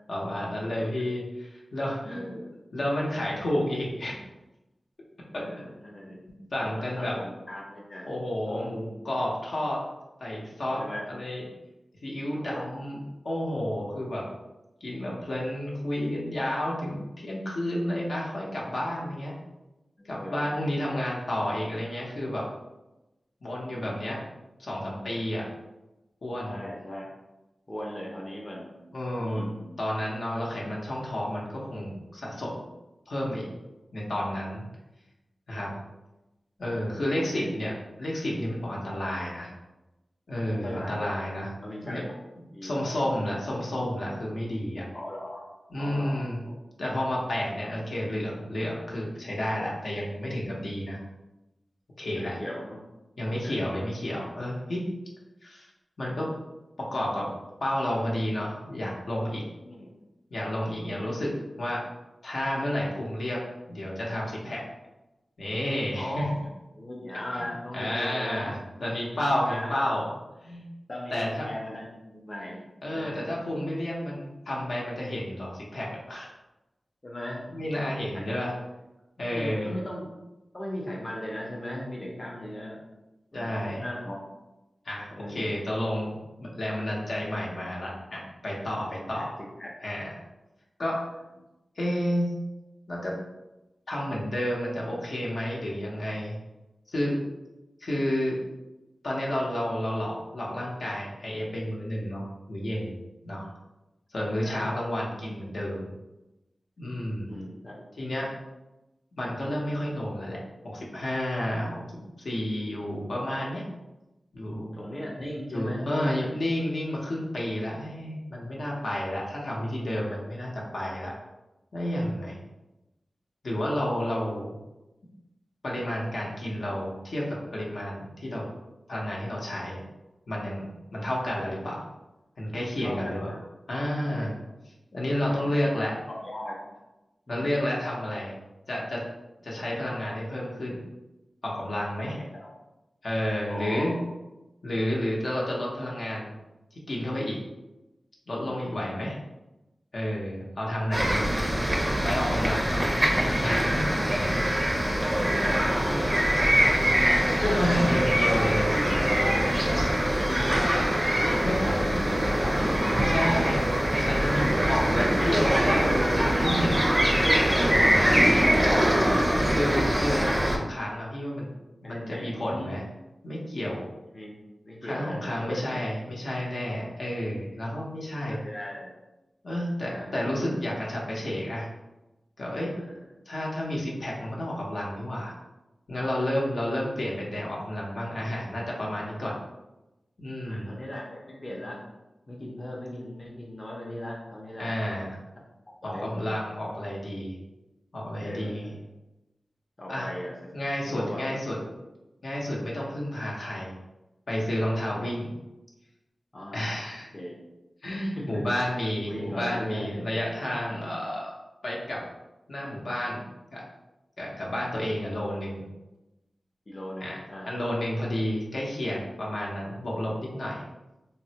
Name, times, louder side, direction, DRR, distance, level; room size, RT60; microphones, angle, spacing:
voice 1, 0.1-2.3 2.7-4.2 5.3-5.4 6.5-7.1 8.1-9.8 10.2-10.8 11.1-11.5 12.0-13.0 13.2-14.2 14.8-19.3 20.0-22.5 23.4-24.2 24.6-25.5 26.2-26.6 28.9-29.5 29.8-32.6 33.1-33.4 33.9-34.7 35.5-35.7 36.6-37.7 38.0-39.5 40.3-41.5 41.8-42.0 42.6-44.8 45.7-46.4 46.8-51.0 52.0-52.3 53.2-54.8 55.4-55.7 56.0-56.3 56.9-57.3 57.6-59.4 60.3-61.3 61.6-61.8 62.2-63.4 63.7-64.6 65.4-66.3 67.3-67.4 67.7-70.0 70.4-70.7 71.1-71.4 72.8-76.3 77.5-78.5 79.2-79.7 83.3-83.8 84.8-89.4 89.8-90.1 90.8-91.0 91.8-92.3 92.9-93.1 93.9-96.4 96.9-97.2 97.8-98.4 99.0-102.9 103.2-103.5 104.1-105.9 106.8-107.3 108.0-108.3 109.2-110.4 110.6-111.8 112.2-113.6 114.3-114.8 115.5-121.1 121.7-122.4 123.4-124.6 125.6-128.5 128.9-129.8 130.3-131.8 132.4-133.3 133.7-134.3 134.9-135.9 137.3-138.3 138.7-139.0 139.4-140.8 141.4-142.2 143.0-143.9 144.6-146.3 146.7-147.4 148.3-149.2 149.9-151.4 152.0-152.8 153.4-154.0 157.4-159.4 161.4-161.6 163.0-163.6 164.0-164.4 164.7-166.9 167.1-167.9 168.6-169.1 169.5-171.5 171.8-172.8 173.2-173.9 174.8-178.4 179.4-181.7 182.4-182.7 183.3-185.3 185.9-189.3 190.2-190.7 194.6-195.2 195.8-197.4 197.9-198.7 199.9-200.1 200.5-201.6 202.2-203.7 204.3-205.3 206.5-207.1 207.8-211.3 211.6-212.0 212.5-213.2 213.5-213.6 214.2-215.7 217.0-217.2 217.5-220.6, left 1 dB, 70° left, -4 dB, 0.7 m, -31 dB
voice 2, 2.0-2.5 5.3-6.2 6.6-8.1 8.5-8.8 10.8-11.0 12.3-12.8 20.0-20.9 23.7-24.1 26.5-27.1 27.7-28.8 29.1-29.7 36.7-37.4 40.5-41.1 41.6-42.0 42.5-43.2 44.9-45.4 45.8-46.5 52.1-52.8 53.3-53.6 59.6-59.9 60.9-61.1 66.0-66.3 66.7-68.5 69.5-69.7 70.9-73.3 77.0-77.6 78.1-78.4 79.2-80.1 80.5-82.8 83.3-84.3 85.1-85.5 88.7-88.8 89.1-89.2 89.6-89.7 104.4-104.8 107.3-107.8 114.7-116.3 132.8-133.4 134.1-134.4 135.3-135.5 135.8-136.7 137.3-137.6 142.0-142.5 143.5-144.1 148.6-149.0 155.1-158.2 158.9-159.1 160.1-163.1 169.2-169.4 171.8-172.7 174.1-174.3 174.6-175.7 177.7-177.8 178.3-178.9 179.9-180.2 182.7-183.0 190.4-191.8 192.3-195.0 195.8-196.1 198.2-198.7 199.8-200.3 200.8-201.3 204.9-205.1 206.3-206.7 207.1-207.3 208.1-208.4 209.1-209.9 210.5-210.8 216.7-217.5, left 1 dB, 35° left, -3 dB, 0.6 m, -38 dB
sound 1, 150.9-170.6, equal, 20° right, 0.5 m, -23 dB
3.5 x 2.1 x 2.7 m, 0.99 s
wide cardioid pair, 100°, 0 cm